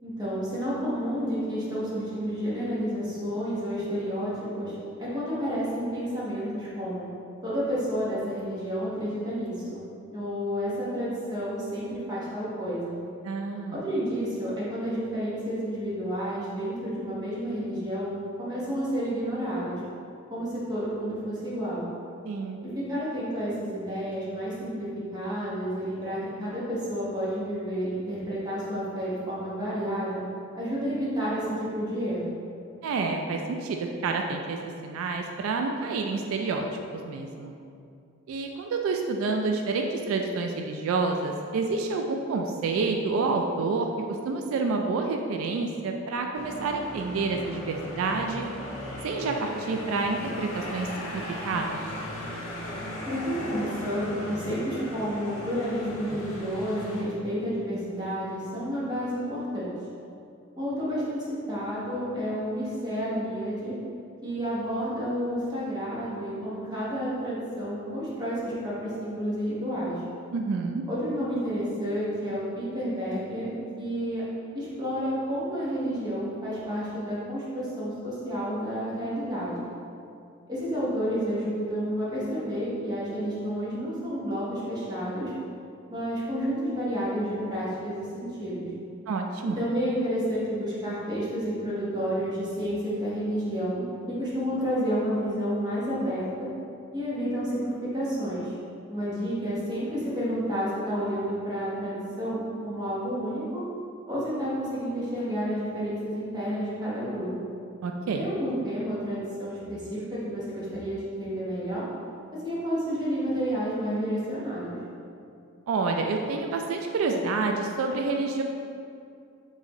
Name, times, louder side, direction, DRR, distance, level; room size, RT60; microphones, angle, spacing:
voice 1, 0.0-7.0 7.4-9.8 10.1-13.0 13.7-19.8 20.3-21.8 22.6-30.2 30.5-31.5 31.7-32.3 53.1-59.7 60.6-63.7 64.2-70.0 70.9-73.5 73.8-74.2 74.5-79.7 80.5-85.3 85.9-88.7 89.6-96.5 96.9-98.5 98.9-103.6 104.1-107.5 108.2-111.8 112.3-114.7, equal, 20° right, -8 dB, 1.1 m, -30 dB
voice 2, 13.2-13.8 22.2-22.7 32.8-34.6 34.8-37.5 38.3-43.9 44.2-48.5 49.0-51.8 70.3-70.8 89.1-89.6 107.8-108.3 115.7-118.4, right 3 dB, 85° right, 3 dB, 0.3 m, -28 dB
sound 1, 46.3-57.0, left 1 dB, 85° left, 0.8 m, -37 dB
4.1 x 3.6 x 2.9 m, 2.5 s
head